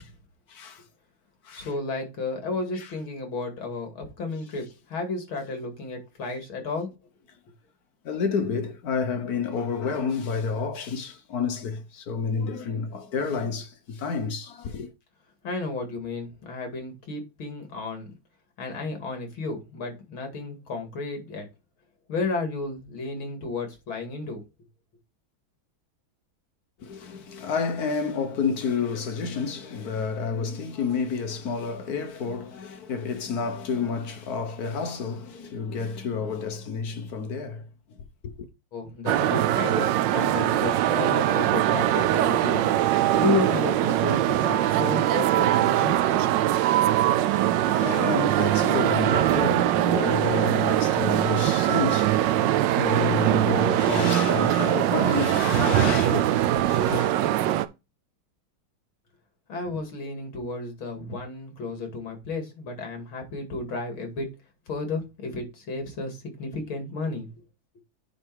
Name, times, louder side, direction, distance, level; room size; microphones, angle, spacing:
voice 1, 0.5-0.8 1.4-1.7 2.7-2.9 8.0-14.9 26.8-37.6 38.2-38.5 47.3-57.1, left 5 dB, 55° left, 1.3 m, -30 dB
voice 2, 1.5-6.9 15.4-18.1 18.6-21.5 22.1-24.4 38.7-42.7 43.1-45.9 59.5-64.3 64.7-67.3, left 3 dB, 75° left, 3.1 m, -32 dB
sound 1, 39.1-57.7, right 12 dB, 70° right, 1.2 m, -22 dB
9.6 x 3.5 x 4.7 m
omnidirectional pair, 2.3 m